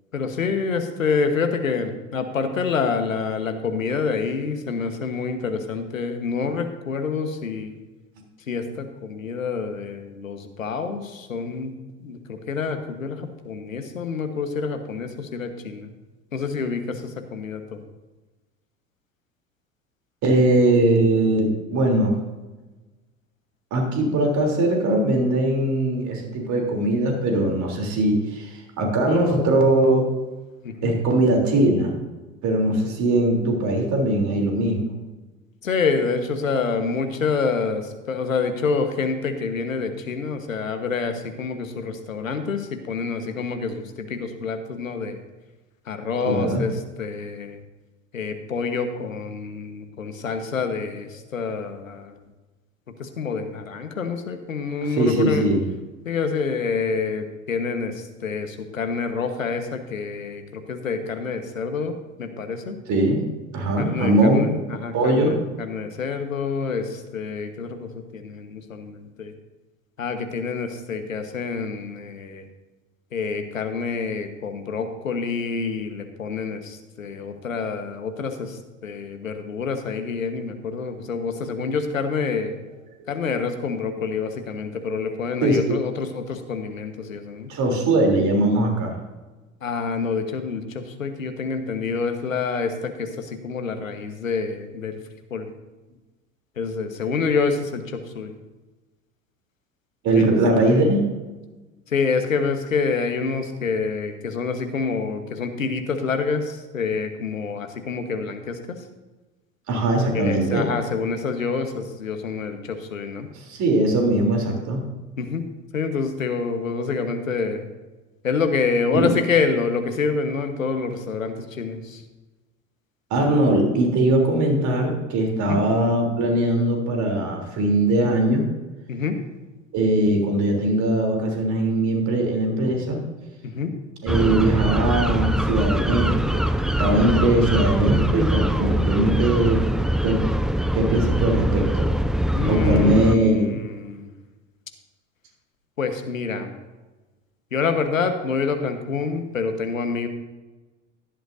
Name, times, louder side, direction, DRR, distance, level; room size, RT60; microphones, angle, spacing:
voice 1, 0.1-7.8 8.5-11.7 12.0-15.9 16.3-17.8 30.6-30.9 35.6-45.2 45.9-47.6 48.1-52.1 53.0-55.5 56.0-62.8 63.8-69.3 70.0-72.4 73.1-82.6 83.1-87.5 89.6-95.0 95.3-95.5 96.6-98.3 100.1-100.3 101.9-108.8 110.1-113.3 115.2-115.4 115.7-117.6 118.2-122.0 125.5-125.6 128.9-129.2 133.4-133.7 142.3-144.1 145.8-146.5 147.5-150.1, left 5 dB, 85° left, 7 dB, 1.3 m, -27 dB
voice 2, 20.2-22.2 23.7-30.1 30.8-31.9 32.4-34.9 46.3-46.6 54.8-55.6 62.9-63.2 63.5-64.5 64.9-65.4 85.4-85.7 87.5-88.9 100.0-101.1 109.7-110.7 113.3-114.9 118.9-119.1 123.1-128.5 129.7-133.1 134.0-139.7 140.0-140.2 140.7-141.9 142.4-143.5, right 1 dB, 45° right, 1 dB, 3.4 m, -20 dB
sound 1, 134.1-143.2, equal, ahead, 0.4 m, -23 dB
16.0 x 11.5 x 2.7 m, 1.2 s
figure-of-eight pair, 75°, 39 cm